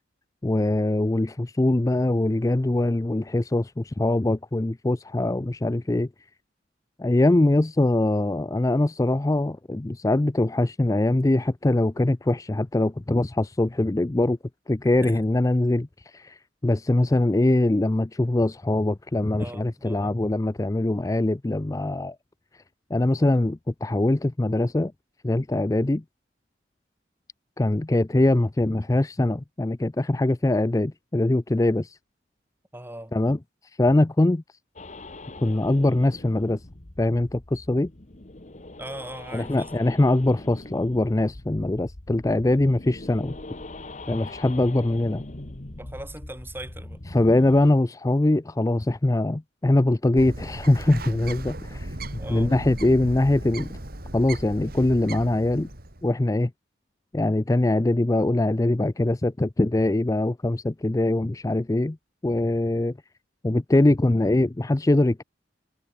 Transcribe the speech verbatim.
و- والفصول بقى والجدول والحصص وصحابك والفسحة ومش عارف ايه. ايام يسطا، انا انا الصراحة ساعات بتوحشني الايام دي، حتى لو كانت وحشة، حتى لو كنت بصحى الصبح بالاجبار وكنت كاره ان انا انزل. بس مثلا ايه لما تشوف بقى اصحابك، لما مش اه عارف اه. تلعبوا، لما تعملوا مقالب، لما انا مثلا كنت حولت في مدرسة في ثالثة اعدادي. كان كانت هي ما فيها ما فيهاش ثانوي، يعني كانت اخر حاجة فيها اعدادي اعدادي وابتدائي بس. اه تمام. فانا كنت كنا اكبر ناس في المدرسة، فاهم انت القصة دي؟ اه اه يعني عارف احنا يعني قصدك. احنا اكبر فصل، اكبر ناس في المدرسة تالتة اعدادي، مفيش ثانوي، يعني مفيش حد اكبر مننا. فخلاص انت المسيطر بقى. فبقينا بقى انا واصحابي خلاص، احنا احنا بلطجية المدرسة. من اه ناحية ايه؟ من ناحية ال... خلاص يعني كل اللي معانا عيال، واحنا ايه، يعني تاني اعدادي بقى، اولى اعدادي، بعد كده ستة ابتدائي بقى وخمسة ابتدائي ومش عارف ايه و... وبالتالي كنا ايه، محدش يقدر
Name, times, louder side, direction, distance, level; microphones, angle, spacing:
voice 1, 0.4-6.1 7.0-14.4 14.7-22.2 22.5-22.6 22.9-24.9 25.2-26.0 27.6-32.0 33.1-34.4 35.4-36.7 37.0-37.9 39.3-43.4 44.1-45.2 47.1-52.0 52.3-53.7 54.1-55.7 56.0-56.5 57.1-62.0 62.2-63.0 63.4-65.2, left 1 dB, 20° left, 0.4 m, -22 dB
voice 2, 19.4-20.2 32.7-33.2 38.8-39.7 45.8-47.0 52.2-52.5, right 1 dB, 10° right, 5.8 m, -39 dB
sound 1, 34.8-47.7, left 2 dB, 40° left, 1.4 m, -42 dB
Bird, 50.2-56.1, right 1 dB, 55° right, 3.7 m, -36 dB
head